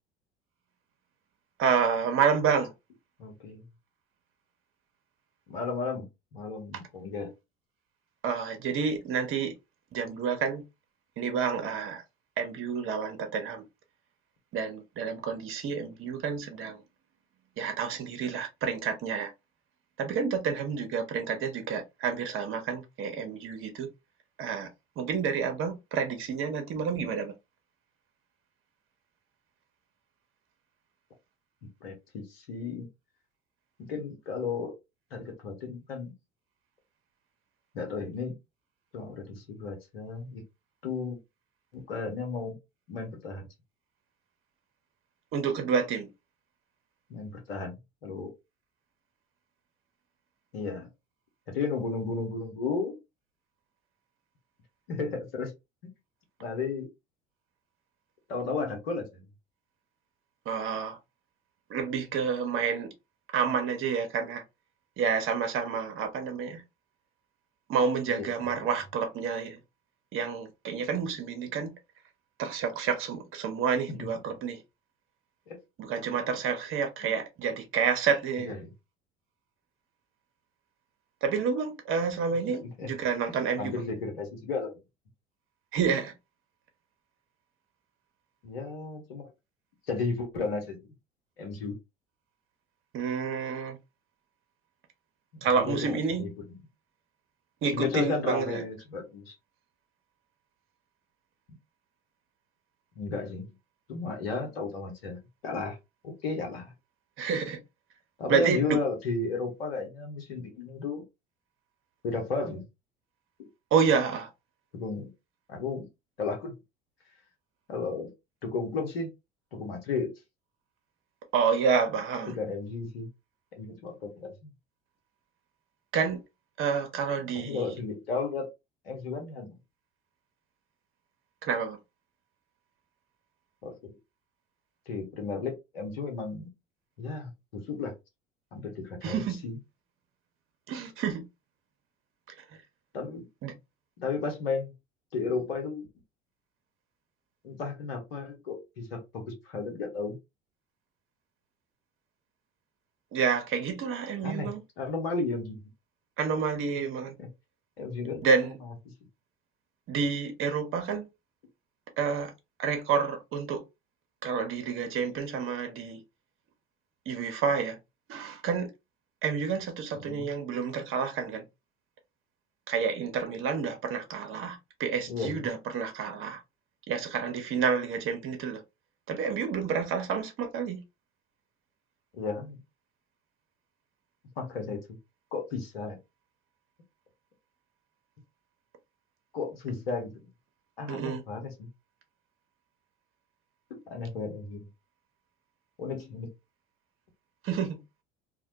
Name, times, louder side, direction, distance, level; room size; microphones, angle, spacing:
voice 1, 1.6-2.7 8.2-9.5 9.9-10.6 11.2-12.0 12.4-13.6 14.5-16.8 17.6-19.3 20.0-23.9 24.4-24.7 25.0-27.3 45.3-46.1 60.5-61.0 61.7-62.9 63.3-64.4 65.0-66.6 67.7-69.6 70.1-71.7 72.4-74.6 75.8-78.5 81.2-83.8 85.7-86.1 92.9-93.8 95.4-96.3 97.6-98.6 107.2-107.6 108.3-108.8 113.7-114.3 121.3-122.4 125.9-126.2 126.6-127.7 131.4-131.8 139.0-139.4 140.7-141.2 142.3-142.4 143.4-143.5 153.1-154.6 156.2-157.1 158.2-158.6 159.9-161.1 162.0-162.3 162.6-163.6 164.2-166.0 167.1-167.8 168.1-168.7 169.2-171.4 172.7-176.4 176.9-178.6 179.1-180.8 190.9-191.2 197.4-197.8, right 6 dB, 45° right, 0.8 m, -29 dB
voice 2, 3.2-3.6 5.5-7.3 31.6-32.9 33.8-34.7 35.1-36.1 37.7-38.4 38.9-40.4 40.8-41.2 41.7-42.6 42.9-43.5 47.1-48.3 50.5-50.9 51.5-53.0 54.9-55.5 56.4-56.9 58.3-59.2 68.1-68.5 73.9-74.1 75.5-75.6 76.3-76.4 77.0-77.2 78.4-78.7 82.6-82.9 83.6-84.8 88.4-89.3 89.9-90.8 91.4-91.8 95.3-96.6 97.7-99.4 103.0-103.5 103.9-105.8 106.0-106.7 108.2-111.0 112.0-112.6 113.4-113.5 114.7-115.1 115.5-115.9 116.2-116.6 117.7-118.1 118.4-119.1 119.5-120.1 122.3-123.1 123.6-124.5 127.3-128.5 128.8-129.6 133.6-133.9 134.9-136.5 137.0-137.9 138.5-139.6 142.9-143.3 144.0-144.7 145.1-145.9 147.4-150.2 154.2-155.6 157.2-157.3 157.8-158.3 169.9-170.3 175.1-175.5 182.1-182.6 184.4-185.0 185.3-186.0 189.3-190.1 190.8-191.7 193.7-194.7 195.8-196.3, left 4 dB, 85° left, 0.9 m, -34 dB
2.2 x 2.1 x 2.7 m
hypercardioid pair, 65°, 29 cm